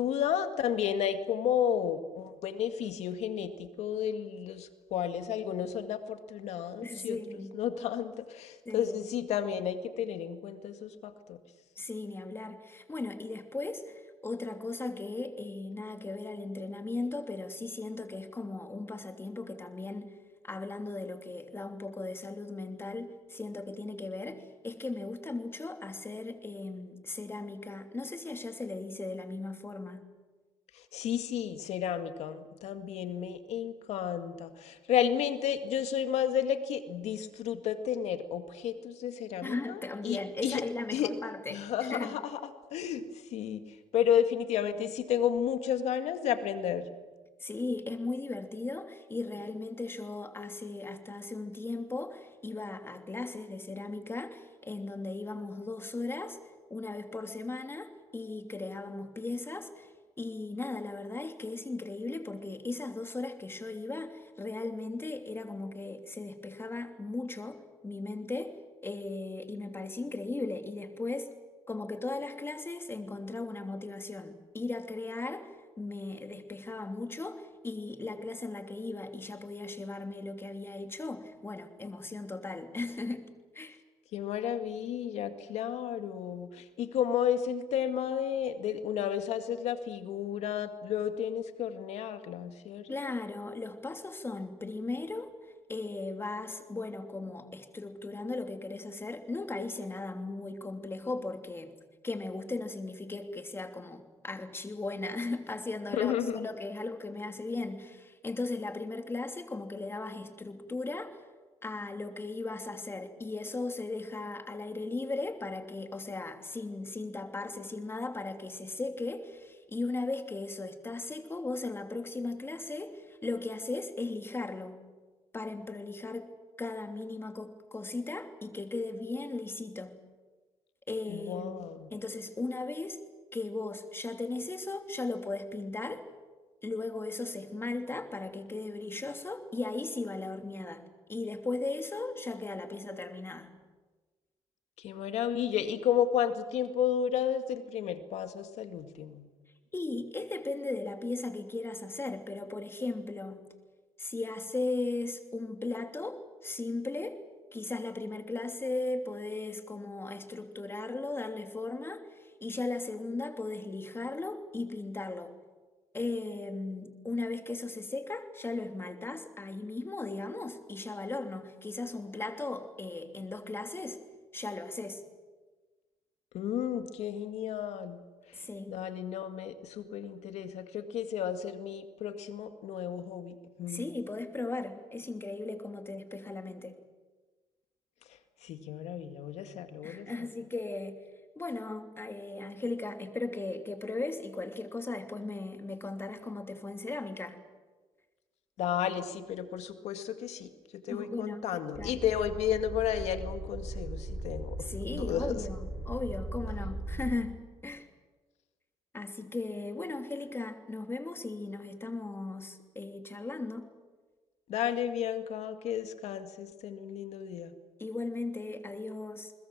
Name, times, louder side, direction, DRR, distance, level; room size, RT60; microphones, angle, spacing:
voice 1, 0.0-7.2 7.5-11.4 30.7-40.6 40.9-41.1 41.5-42.4 42.7-43.0 43.3-43.6 43.9-46.9 84.1-93.1 105.9-106.5 131.1-131.9 144.8-149.2 176.3-178.0 178.7-183.8 188.4-190.1 198.6-204.6 204.9-205.4 214.5-217.5, left 9 dB, 70° left, 8 dB, 2.1 m, -32 dB
voice 2, 6.8-7.6 8.6-9.0 11.8-20.1 20.4-30.1 39.4-42.2 47.4-56.4 56.7-59.9 60.2-68.5 68.8-71.3 71.7-83.2 83.5-83.8 92.9-95.3 95.7-101.7 102.0-111.2 111.6-124.8 125.3-126.3 126.6-130.0 130.9-133.0 133.3-136.1 136.6-143.5 149.7-153.5 154.0-157.2 157.5-165.3 165.9-174.0 174.3-175.0 178.3-178.8 183.7-186.8 189.8-191.0 191.3-197.4 200.9-201.9 204.6-207.9 208.9-213.7 217.8-219.3, left 3 dB, 20° left, 6 dB, 3.0 m, -37 dB
sound 1, 201.7-207.2, right 1 dB, 10° right, 5.8 m, -38 dB
29.0 x 21.0 x 7.6 m, 1.3 s
cardioid pair, 90°, 11 cm